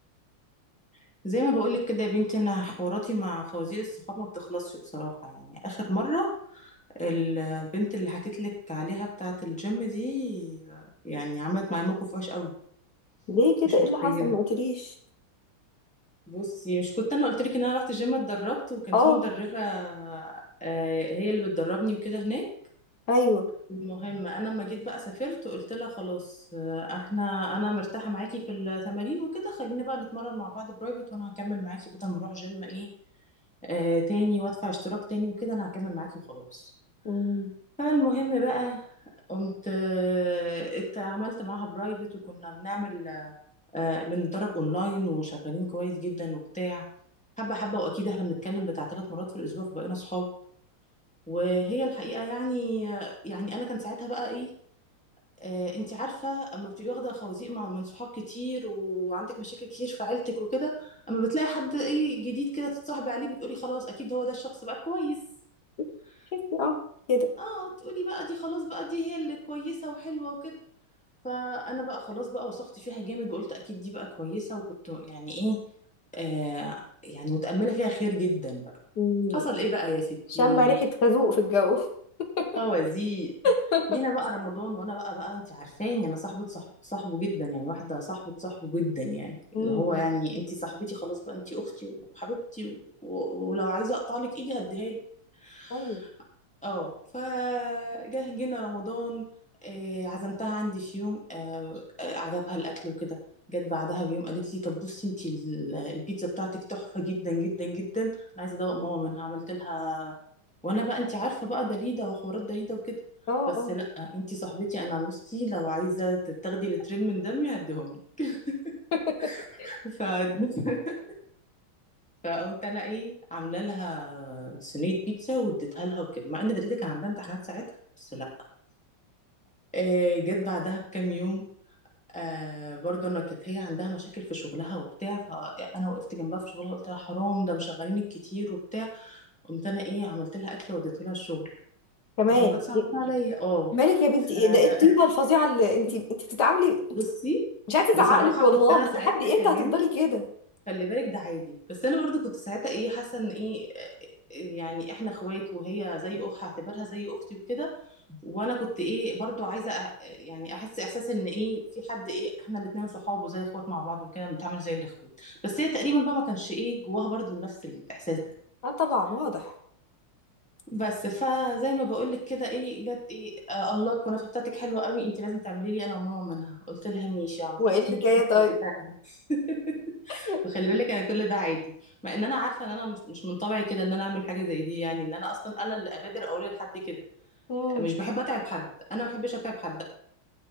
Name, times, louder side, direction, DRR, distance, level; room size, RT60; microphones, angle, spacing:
voice 1, 1.2-12.5 13.7-13.8 14.0-14.3 16.3-22.5 23.7-32.9 33.7-36.7 37.8-38.9 39.3-43.3 43.7-46.8 47.4-50.3 51.3-54.5 55.4-65.2 67.4-70.6 71.2-75.6 76.1-78.6 79.3-80.8 82.6-83.3 83.9-92.8 93.0-95.0 95.4-96.1 96.6-99.3 99.6-103.2 103.5-110.1 110.6-113.0 113.5-118.8 119.2-121.0 122.2-127.7 128.0-128.3 129.7-131.4 132.1-141.5 142.3-143.7 144.3-144.9 146.9-147.4 147.9-149.8 150.7-153.9 154.3-157.7 158.2-168.2 170.7-178.0 178.3-181.6 182.0-187.0 187.8-189.8, equal, 5° left, -2 dB, 3.5 m, -31 dB
voice 2, 13.3-14.9 18.9-19.2 23.1-23.5 37.1-37.5 66.3-66.8 67.1-67.3 79.0-79.5 80.4-81.9 82.2-82.5 83.4-84.0 89.5-90.0 95.7-96.0 113.3-113.8 118.9-119.3 119.6-119.7 142.2-142.8 143.7-146.0 146.4-146.8 147.7-150.2 168.6-169.5 177.6-178.5 180.1-180.4 187.5-187.9, left 3 dB, 50° left, 5 dB, 2.2 m, -23 dB
16.0 x 8.5 x 3.9 m, 0.62 s
omnidirectional pair, 2.3 m